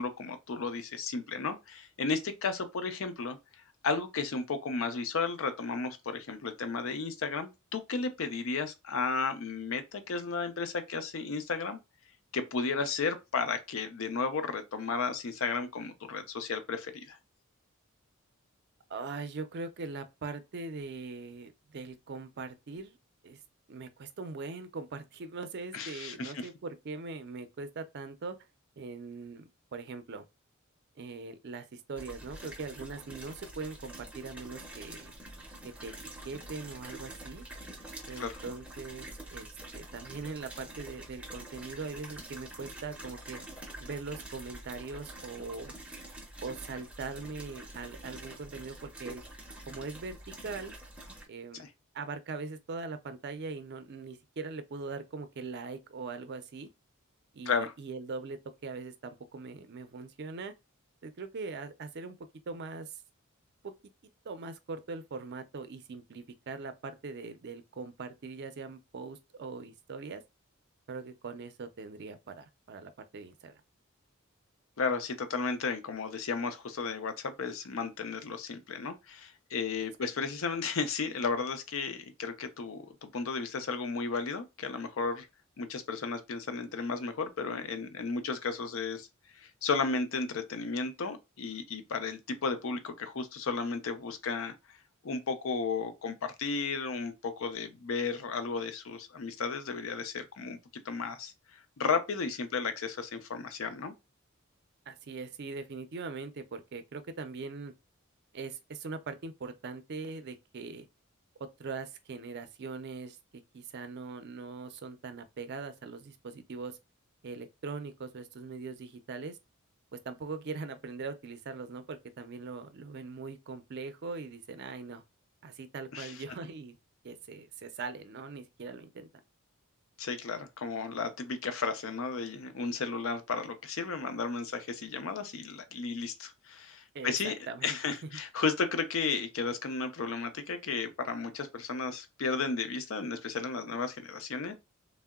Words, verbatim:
como tú lo dices, simple, ¿no? En este caso, por ejemplo, algo que sea un poco más visual, retomamos, por ejemplo, el tema de Instagram. ¿Tú qué le pedirías a Meta, que es la empresa que hace Instagram, que pudiera hacer para que de nuevo retomaras Instagram como tu red social preferida? Ay, yo creo que la parte de del compartir, es me cuesta un buen compartir, no sé, este, no sé por qué me me cuesta tanto en, por ejemplo, eh, las historias, ¿no? Creo que algunas no se pueden compartir a menos que que te etiqueten o algo así. Claro. Entonces, este, también en la parte de del contenido hay veces que me cuesta como que ver los comentarios o o saltarme al algún contenido porque como es vertical, em, Sí. abarca a veces toda la pantalla y no ni siquiera le puedo dar como que like o algo así, y Claro. y el doble toque a veces tampoco me me funciona. Pues creo que ha hacer un poquito más poquitito más corto el formato y simplificar la parte de del compartir, ya sean posts o historias, creo que con eso tendría para para la parte de Instagram. Claro, sí, totalmente, como decíamos justo de WhatsApp, es mantenerlo simple, ¿no? Eh, pues, Exacto. precisamente sí, la verdad es que creo que tu tu punto de vista es algo muy válido, que a lo mejor muchas personas piensan entre más mejor, pero en en muchos casos es solamente entretenimiento y y para el tipo de público que justo solamente busca un poco compartir, un poco de ver algo de sus amistades, debería de ser como un poquito más rápido y simple el acceso a esa información, ¿no? Así es, sí, definitivamente, porque creo que también es es una parte importante de que otras generaciones que quizá no no son tan apegadas a los dispositivos electrónicos o estos medios digitales, pues tampoco quieran aprender a utilizarlos, ¿no? Porque también lo lo ven muy complejo y dicen: "Ay, no, así tal cual yo", y que se se salen, ¿no? Ni siquiera lo intentan. Sí, claro, como la típica frase, ¿no? De un celular para lo que sirve, mandar mensajes y llamadas y la y listo. Pues sí, Exactamente. justo creo que que das con una problemática que para muchas personas pierden de vista, en especial en las nuevas generaciones,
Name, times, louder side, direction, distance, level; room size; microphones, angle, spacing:
voice 1, 0.0-11.8 12.3-17.2 25.7-26.5 38.2-38.4 51.5-51.7 57.5-57.7 74.8-85.3 85.6-89.1 89.3-94.5 95.0-103.9 125.9-126.1 130.0-137.3 137.6-144.5, left 4 dB, 65° left, 0.5 m, -34 dB
voice 2, 18.9-23.0 23.2-23.4 23.7-28.4 28.8-30.2 31.0-35.1 35.8-35.9 36.2-37.4 38.1-39.5 39.7-43.4 43.8-45.7 46.4-49.2 49.7-50.7 51.3-51.6 51.9-56.7 57.3-60.5 61.0-62.9 63.6-63.9 64.2-70.2 70.9-73.6 104.9-107.7 108.3-110.9 111.4-116.8 117.2-119.4 120.0-125.0 125.4-126.8 127.0-129.1 136.9-137.8 138.1-138.2, right 4 dB, 55° right, 0.4 m, -41 dB
sound 1, 32.0-51.3, right 1 dB, 5° right, 0.6 m, -46 dB
3.5 x 2.0 x 2.2 m
head